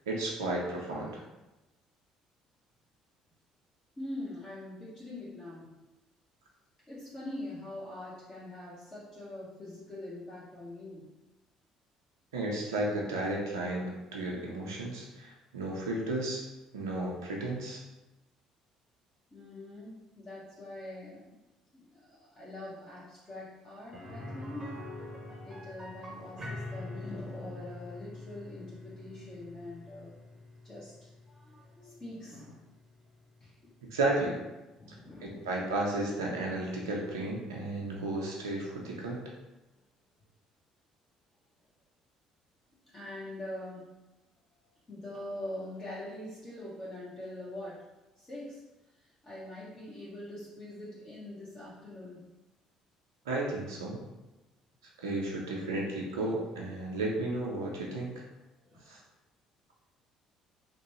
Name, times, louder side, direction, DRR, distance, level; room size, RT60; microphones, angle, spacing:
voice 1, 0.1-1.2 12.3-16.5 16.7-17.8 33.8-34.4 35.2-39.2 53.3-54.0 55.0-58.2 58.9-59.0, right 2 dB, 80° right, -2 dB, 0.4 m, -33 dB
voice 2, 4.0-5.7 6.9-11.1 19.3-21.4 21.7-24.8 25.4-30.2 30.6-31.1 31.4-32.6 33.4-33.5 34.8-35.5 42.9-43.9 44.9-47.8 48.2-48.6 49.2-52.2 58.7-59.0, left 1 dB, 25° left, -9 dB, 0.8 m, -43 dB
sound 1, 23.9-33.7 34.0-34.1 36.5-36.6, left 2 dB, 25° right, 0.7 m, -45 dB
2.7 x 2.2 x 2.9 m, 1.0 s
hypercardioid pair, 55°, 2 cm